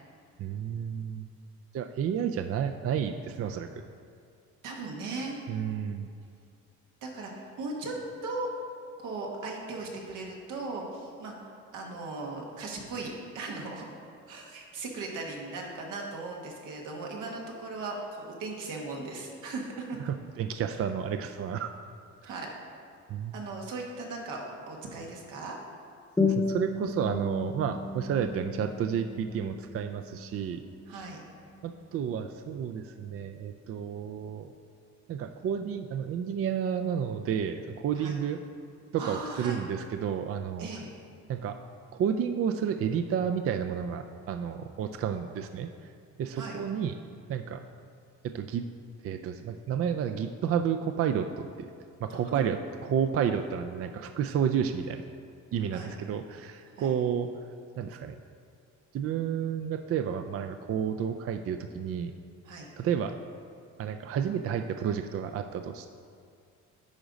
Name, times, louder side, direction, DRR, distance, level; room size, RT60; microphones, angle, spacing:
voice 1, 0.4-1.3 1.7-3.8 5.5-6.1 20.1-21.7 22.2-22.3 23.1-23.3 26.2-30.6 30.9-31.1 31.6-34.5 35.1-38.4 38.9-40.7 41.3-41.6 41.9-45.7 46.2-47.0 47.3-47.6 48.2-48.7 49.0-51.5 52.0-55.0 55.5-57.3 57.8-58.2 58.9-62.1 62.8-63.2 63.8-65.9, right 8 dB, 50° right, 7 dB, 0.4 m, -31 dB
voice 2, 4.6-5.4 7.0-7.9 8.2-8.5 9.0-11.3 11.7-13.9 14.3-20.0 22.2-22.5 23.3-25.6 30.9-31.2 38.0-38.2 39.0-39.6 40.6-40.9 46.3-46.6 52.1-52.2 55.7-55.9 56.8-56.9 62.4-62.7, right 3 dB, 85° right, -1 dB, 1.4 m, -38 dB
sound 1, 26.2-31.2, left 4 dB, 10° left, 0.9 m, -33 dB
10.0 x 4.0 x 5.0 m, 2.4 s
cardioid pair, 90°, 30 cm